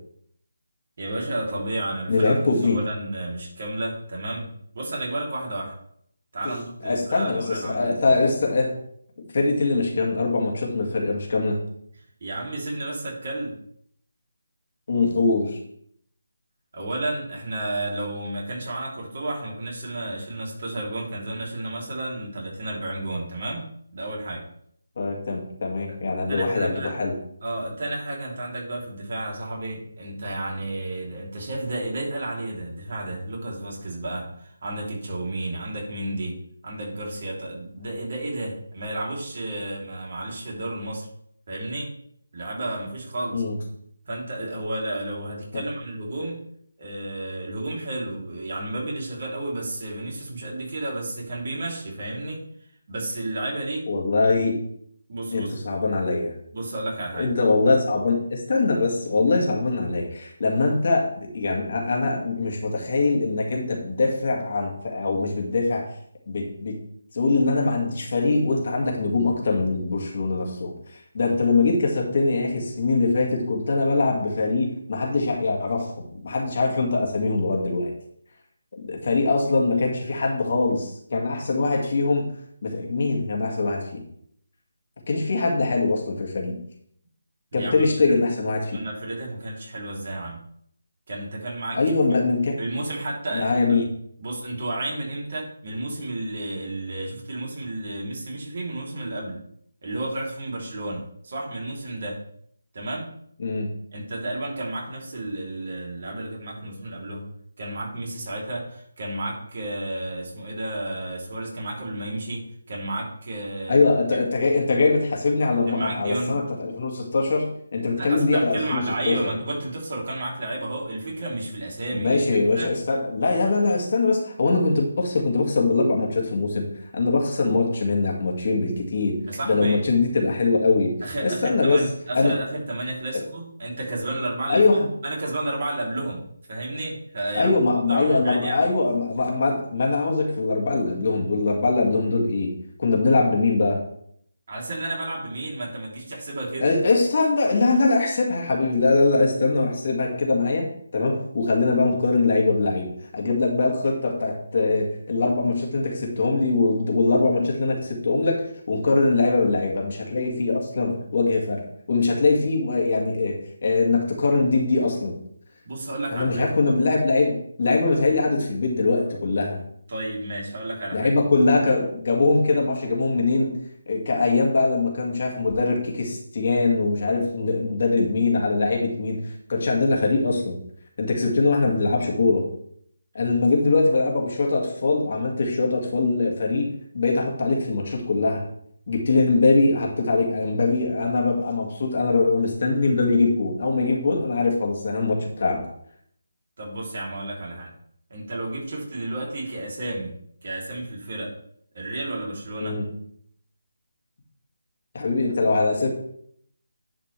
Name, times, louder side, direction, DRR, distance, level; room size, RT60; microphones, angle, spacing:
voice 1, 1.0-2.3 2.6-5.7 6.3-8.2 12.2-13.5 16.7-23.7 23.9-24.5 25.9-26.0 26.3-26.9 27.4-36.4 36.6-41.1 41.5-41.9 42.3-43.4 44.0-46.4 46.8-52.4 52.9-53.9 55.1-55.5 56.5-57.3 87.5-88.2 88.7-90.4 91.1-91.8 92.6-93.6 94.2-99.4 99.8-102.2 102.7-103.1 103.9-107.3 107.6-113.9 115.7-116.4 118.0-122.7 129.3-129.8 131.0-134.6 135.0-137.6 137.9-138.6 144.5-146.7 165.6-166.4 169.9-171.1 196.6-197.7 198.1-200.1 200.4-201.4 201.7-202.8, right 1 dB, 55° right, -3 dB, 3.4 m, -31 dB
voice 2, 2.1-2.8 6.4-6.5 6.8-8.7 9.3-11.6 14.9-15.6 25.0-27.1 43.3-43.6 45.5-45.6 53.9-54.6 55.3-56.3 57.2-65.9 66.3-66.8 67.1-77.9 78.8-82.3 82.6-84.0 85.1-86.6 87.5-88.8 91.7-92.6 93.3-93.9 103.4-103.7 113.7-119.2 121.9-126.7 126.9-129.2 129.4-130.9 131.2-131.8 132.1-132.3 134.5-134.9 137.3-142.5 142.8-143.8 146.6-161.6 161.9-165.2 166.1-169.6 170.9-173.6 173.9-180.6 181.0-182.5 183.1-186.7 186.9-188.4 188.9-195.6 202.6-202.9 204.9-205.9, left 3 dB, 50° left, 0 dB, 2.3 m, -22 dB
10.5 x 5.1 x 3.4 m, 0.67 s
figure-of-eight pair, 160°, 0 cm